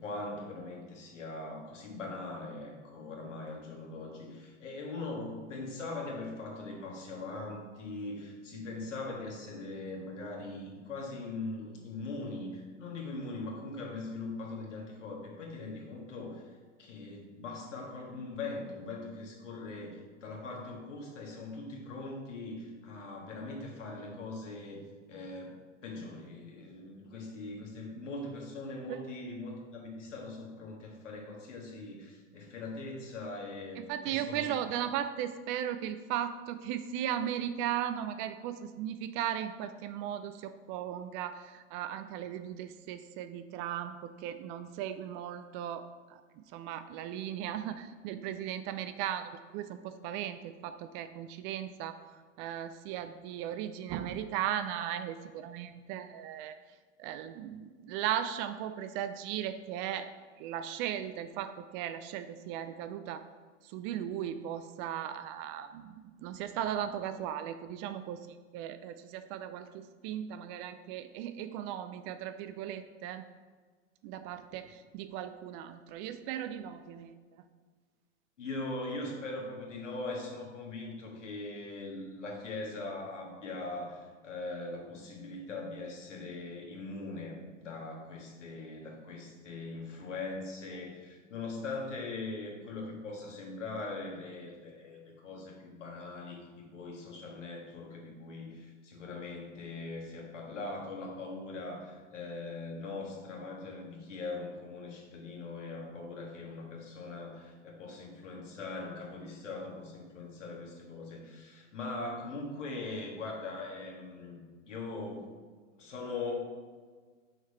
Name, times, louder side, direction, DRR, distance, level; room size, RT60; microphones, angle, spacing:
voice 1, 0.0-16.5 16.8-24.8 25.1-25.5 25.8-34.5 78.4-115.2 115.8-116.5, left 3 dB, 75° left, -1 dB, 1.8 m, -41 dB
voice 2, 33.9-45.8 46.1-52.0 52.4-56.5 57.0-60.1 60.4-63.2 63.6-73.2 74.0-77.2, right 10 dB, 35° right, 10 dB, 0.4 m, -37 dB
6.4 x 4.7 x 4.3 m, 1.5 s
figure-of-eight pair, 90°, 37 cm